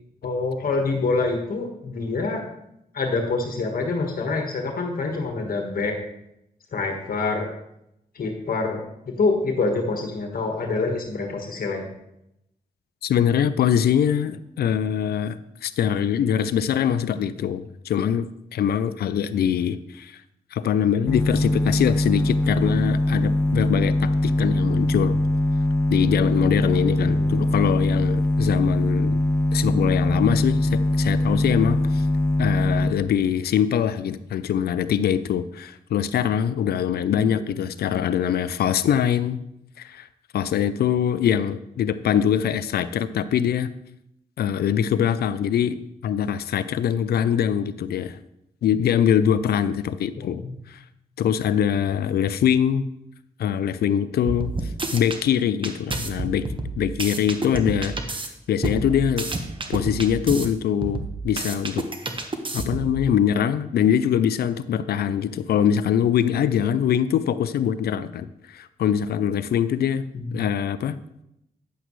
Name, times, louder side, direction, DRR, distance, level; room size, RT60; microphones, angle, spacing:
voice 1, 0.2-2.4 2.9-5.9 6.7-7.5 8.1-11.9 27.0-27.3 50.4-50.5 70.1-70.3, left 3 dB, 65° left, 3 dB, 1.4 m, -26 dB
voice 2, 13.0-20.2 20.5-25.2 25.9-29.2 29.5-32.1 32.4-39.4 39.8-40.1 40.3-43.7 44.4-45.8 46.0-48.2 48.6-50.4 50.7-50.8 51.2-52.9 53.4-56.5 56.8-58.0 58.5-59.3 59.7-61.8 62.5-70.0 70.3-71.0, left 9 dB, 90° left, 14 dB, 0.4 m, -23 dB
sound 1, 21.1-32.9, left 1 dB, 15° left, 0.5 m, -22 dB
sound 2, 54.3-55.2 55.6-58.3 58.6-60.5 60.8-63.0, right 2 dB, 30° right, 1.2 m, -29 dB
10.0 x 8.0 x 3.1 m, 0.81 s
cardioid pair, 60°, 16 cm